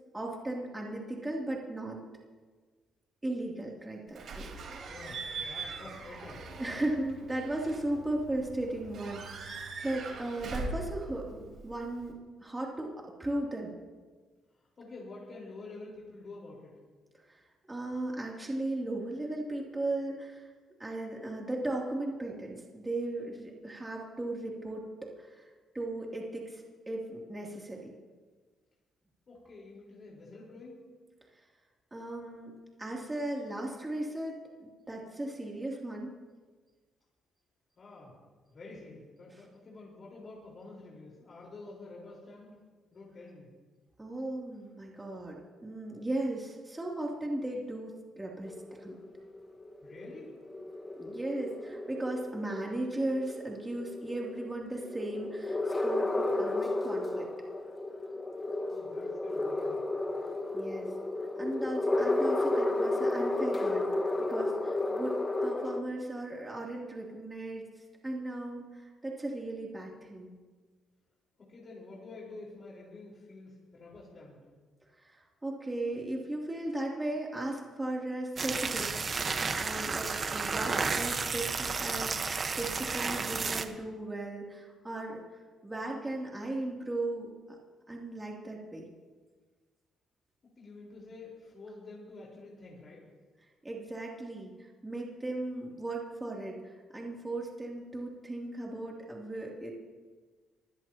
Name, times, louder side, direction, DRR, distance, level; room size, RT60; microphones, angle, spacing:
voice 1, 0.1-2.0 3.2-4.5 6.6-12.1 12.4-13.7 17.2-17.4 17.7-20.5 20.8-25.5 25.7-27.9 31.9-34.3 34.6-36.1 44.0-49.0 51.0-57.3 60.5-60.9 61.4-63.9 64.2-67.7 68.0-70.4 75.0-85.2 85.6-87.3 87.9-88.9 93.6-99.7, right 1 dB, 15° right, -3 dB, 3.1 m, -36 dB
Slam / Squeak / Alarm, 4.1-12.1, right 3 dB, 65° right, 4.2 m, -42 dB
voice 2, 4.9-6.6 14.5-16.8 29.3-30.8 37.7-38.2 38.5-42.6 42.9-43.5 49.8-50.3 58.7-59.9 71.4-74.4 90.6-93.0, left 2 dB, 45° left, -4 dB, 4.8 m, -48 dB
sound 1, 48.4-65.8, left 2 dB, 20° left, 1.7 m, -33 dB
sound 2, 78.4-83.6, right 4 dB, 40° right, 1.3 m, -32 dB
24.5 x 16.0 x 3.0 m, 1.4 s
cardioid pair, 90°, 0 cm